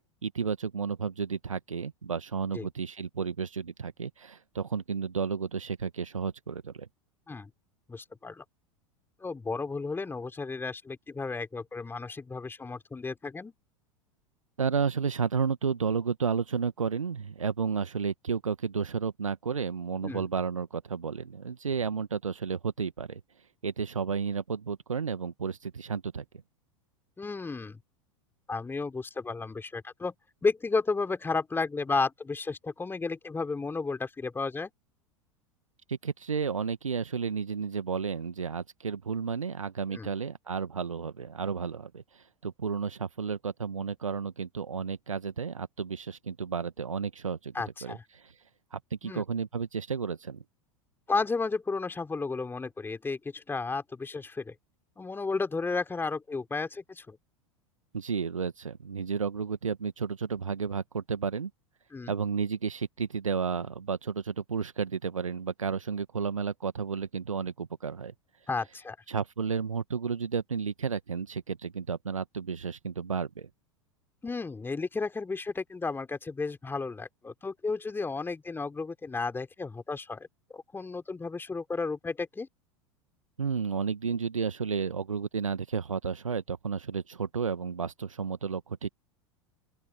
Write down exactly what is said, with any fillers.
ইতিবাচক মনোভাব যদি থাকে বা জি। সহানুভূতিশীল পরিবেশ যদি থাকে, তখন কিন্তু দলগত শেখাকে সহজ করে তোলে। হুম, বুঝতে পারলাম। তো বড় ভুল হলে নভোচারীরা আসলে কিভাবে একে অপরের মানসিকভাবে সমর্থন দিয়ে থাকেন? তারা আসলে সাধারণত দলগত আলোচনা করেন এবং আসলে কেউ কাউকে দোষারোপ না করে হুম। মনোবল বাড়ানোর কথা বলেন যে এমনটা তো আসলে হতেই পারে। এতে সবাই নিরাপদ বোধ করেন এবং পরিস্থিতি শান্ত থাকে। হুম, আমিও বুঝতে পারলাম বিষয়টা। তো ব্যক্তিগতভাবে খারাপ লাগলে বা আত্মবিশ্বাসটা কমে গেলে কিভাবে মনোবলটা ফিরে পাওয়া যায়? সেক্ষেত্রে অনেকেই আসলে নিজে, নিজে বলেন যে আজকের ভুল মানে হুম। আগামীকালে আর ভালো হবে, আরো ভালো হবে। তো পুরনো সাফল্যের কথা মনে করানো কিন্তু অনেক কাজে দেয়। আত্মবিশ্বাস কিন্তু বাড়াতে অনেক সহযোগিতা আচ্ছা। করে। আপনি কি হুম, কখনো এভাবে চেষ্টা করেছেন? মাঝে, মাঝে পুরোনো সাফল্যগুলো মনে করি। এতে কিছুটা আত্মবিশ্বাস ফেরে। মনোবলটা ধরে রাখার আরো কি উপায় আছে কিছু? জি, রয়েছে। নিজের অগ্রগতি আপনি ছোট, ছোট ভাগে ভাগ করতে পারেন হুম। এবং নিজেকে স্বীকৃতি দেওয়া বা ছোট, ছোট পুরস্কার দিতে পারেন বা কারো সঙ্গে খোলামেলা কথা বললে কিন্তু অনেক উপকার হয়। আচ্ছা। সাফল্যের মুহূর্তগুলো যদি আপনি লিখে রাখেন, সেক্ষেত্রে কিন্তু আপনার আত্মবিশ্বাস কিন্তু বাড়বে। হুম, এই লিখে রাখার বিষয়টা কিন্তু আমার কাছে বেশ ভালো লাগলো। তো কেউ যদি অনেকদিন অগ্রগতি না দেখে হতাশ হয়, তখন নতুন ভাবে শুরু করার উপায়টা কি? হুম, অনেকদিন যদি আসলে অগ্রগতি না দেখে হতাশ হয়, তখন আসলে ছোট এবং বাস্তবসম্মত লক্ষ্য ঠিক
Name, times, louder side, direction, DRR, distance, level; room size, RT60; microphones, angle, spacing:
voice 1, 0.2-6.9 14.6-23.2 23.6-26.2 35.9-47.5 47.8-48.3 48.7-50.4 57.9-61.5 62.1-68.1 69.1-73.5 83.4-88.9, right 6 dB, 80° right, 1.9 m, -32 dB
voice 2, 7.9-8.4 9.2-13.5 20.0-20.3 27.2-27.8 28.5-30.1 30.4-34.7 39.9-40.1 47.5-48.0 49.0-49.2 51.1-54.5 55.0-57.2 61.9-62.1 68.5-69.0 74.2-80.3 80.5-82.5, left 4 dB, 15° left, 3.9 m, -33 dB
open air
figure-of-eight pair, 85°, 17 cm